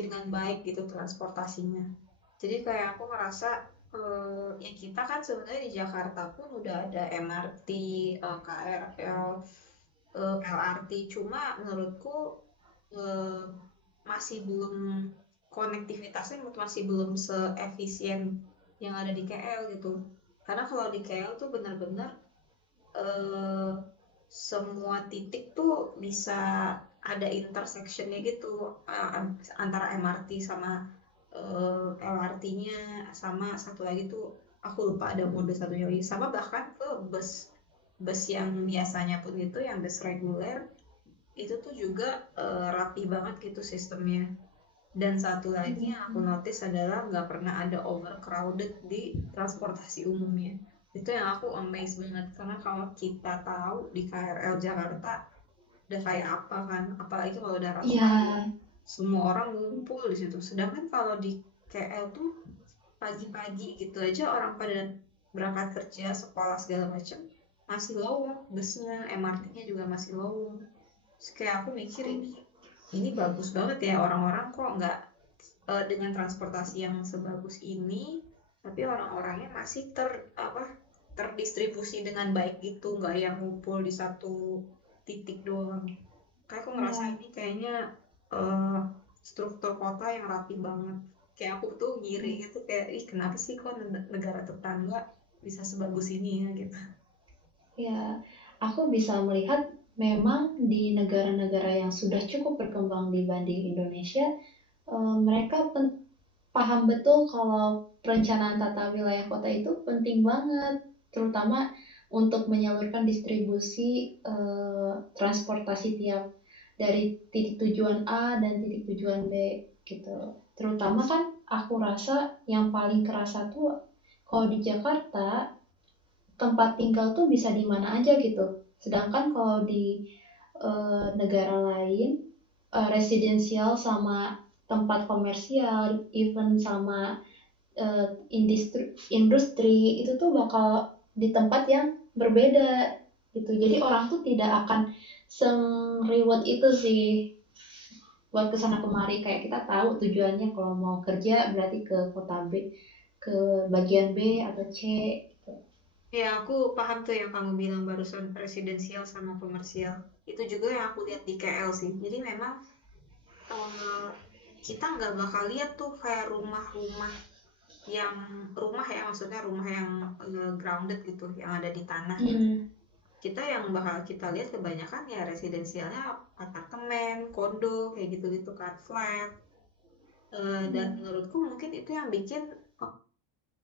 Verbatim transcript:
dengan baik gitu transportasinya. Jadi kayak aku ngerasa uh, ya kita kan sebenarnya di Jakarta pun udah ada M R T, uh, K R L, uh, L R T, cuma menurutku uh, masih belum, konektivitasnya masih belum seefisien yang ada di K L gitu. Karena kalau di K L tuh benar-benar uh, semua titik tuh bisa ada intersectionnya gitu, uh, antara M R T sama uh, L R T-nya, sama satu lagi tuh aku lupa ada mode satunya lagi, sama bahkan ke bus bus yang biasanya pun itu yang bus reguler itu tuh juga uh, rapi banget gitu sistemnya. Dan satu lagi yang aku notice adalah nggak pernah ada overcrowded di transportasi umumnya. Itu yang aku amazed banget, karena kalau kita tahu di K R L Jakarta udah kayak apa kan, apalagi kalau udah ramai, yeah. semua orang ngumpul di situ. Sedangkan kalau di K L tuh pagi-pagi gitu aja orang pada berangkat kerja, sekolah segala macam masih lowong, busnya, M R T-nya juga masih lowong. Terus kayak aku mikir ini ini bagus banget ya, orang-orang kok nggak uh, dengan transportasi yang sebagus ini, tapi orang-orangnya masih ter apa terdistribusi dengan baik gitu, nggak yang ngumpul di satu titik doang. Kayak aku ngerasa hmm. ini kayaknya uh, struktur kota yang rapi banget. Kayak aku tuh ngiri gitu, kayak ih kenapa sih kok negara tetangga bisa sebagus ini ya gitu. Ya, aku bisa melihat memang di negara-negara yang sudah cukup berkembang dibanding Indonesia, uh, mereka pen- paham betul kalau perencanaan tata wilayah kota itu penting banget, terutama untuk menyalurkan distribusi uh, transportasi tiap dari titik tujuan A dan titik tujuan B gitu. Terutama kan aku rasa yang paling kerasa tuh kalau di Jakarta tempat tinggal tuh bisa di mana aja gitu. Sedangkan kalau di uh, negara lain, uh, residensial sama tempat komersial, even sama uh, industri, industri itu tuh bakal di tempat yang berbeda gitu. Jadi orang tuh tidak akan sem-reward itu sih buat kesana kemari. Kayak kita tahu tujuannya kalau mau kerja berarti ke kota B, ke bagian B atau C. Ya, aku paham tuh yang kamu bilang barusan, residensial sama komersial. Itu juga yang aku lihat di K L sih. Jadi memang uh, kita nggak bakal lihat tuh kayak rumah-rumah yang rumah ya maksudnya rumah yang uh, grounded gitu, yang ada di tanah. Mm. Kita yang bakal kita lihat kebanyakan ya residensialnya apartemen, kondo kayak gitu-gitu kan, flat. Uh, mm. Dan menurutku mungkin itu yang bikin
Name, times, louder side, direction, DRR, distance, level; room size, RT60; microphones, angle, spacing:
voice 1, 0.0-1.9 2.4-3.6 3.9-9.6 10.1-12.3 12.9-13.6 14.1-15.1 15.5-18.3 18.8-20.0 20.5-22.1 22.9-23.8 24.3-26.8 27.0-30.9 31.3-34.3 34.6-37.4 38.0-40.6 41.4-44.3 44.9-50.6 50.9-55.2 55.9-58.3 58.9-61.3 61.7-62.3 63.0-65.0 65.3-67.2 67.7-70.6 71.2-72.3 72.9-75.0 75.7-78.2 78.6-80.7 81.2-84.6 85.1-85.9 86.5-87.9 88.3-88.9 89.4-91.0 91.4-95.0 95.4-96.9 153.6-153.7 156.1-160.0 160.4-162.6 163.5-164.1 164.6-167.2 167.9-172.3 173.2-179.3 180.3-182.9, left 5 dB, 20° left, 4 dB, 0.4 m, -33 dB
voice 2, 45.6-46.2 57.8-58.5 59.7-59.8 72.0-72.3 86.7-87.1 92.2-92.4 97.8-99.6 100.0-104.3 104.9-105.9 106.5-107.8 108.0-110.8 111.1-116.2 116.5-117.1 117.3-119.6 119.9-120.3 120.6-123.8 124.3-125.5 126.4-128.5 128.8-130.0 130.5-132.2 132.7-134.3 134.7-137.2 137.8-140.8 141.2-142.9 143.3-147.3 147.6-147.9 148.3-152.9 153.2-155.2 155.5-155.6 163.4-163.9 166.9-167.2 167.8-167.9 172.2-172.6 180.6-181.0, equal, 10° right, 1 dB, 0.8 m, -27 dB
3.4 x 2.1 x 3.2 m, 0.38 s
cardioid pair, 160°, 43 cm